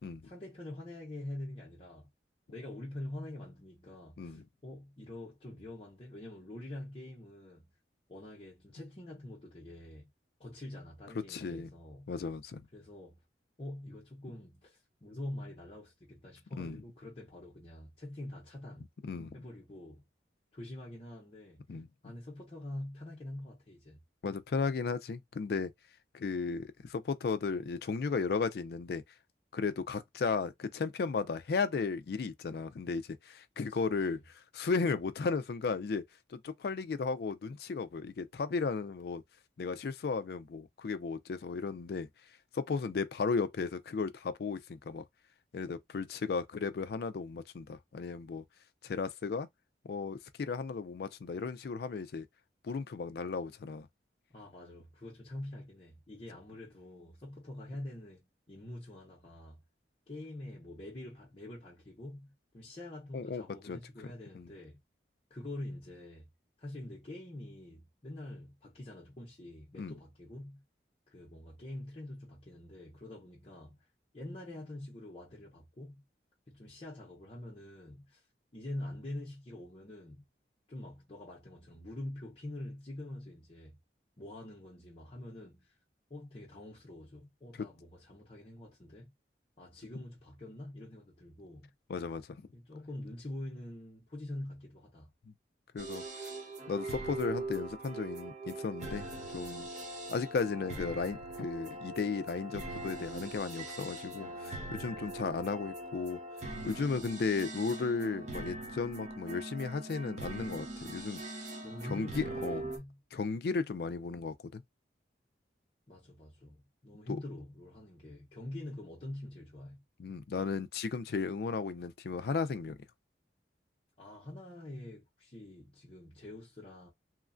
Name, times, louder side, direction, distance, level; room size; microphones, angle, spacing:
voice 1, 0.2-2.1 2.5-7.7 8.1-10.1 10.4-12.1 12.7-13.2 13.6-18.9 19.3-20.0 20.5-24.0 33.7-33.9 54.3-59.6 60.1-64.8 65.3-66.3 66.6-70.6 71.1-73.8 74.1-76.0 76.5-78.2 78.5-80.2 80.7-83.8 84.2-85.7 86.1-89.1 89.6-91.7 92.5-95.1 104.9-105.5 111.6-113.0 115.9-119.8 124.0-126.9, left 1 dB, 35° left, 0.7 m, -45 dB
voice 2, 11.3-11.7 12.1-12.7 16.6-16.8 19.0-19.3 21.7-21.9 24.2-25.7 26.1-29.0 29.5-36.0 36.3-39.2 39.6-42.1 42.5-45.0 45.5-48.4 48.8-49.5 49.8-52.3 52.6-53.9 63.1-63.8 64.3-64.5 69.8-70.0 91.9-92.3 95.7-96.0 96.7-99.1 99.3-99.7 100.1-106.2 106.6-111.2 111.8-112.7 113.1-114.6 117.1-117.2 120.0-122.8, left 4 dB, 60° left, 0.3 m, -35 dB
sound 1, 95.8-112.8, right 2 dB, 40° right, 0.8 m, -42 dB
3.1 x 2.2 x 2.5 m
head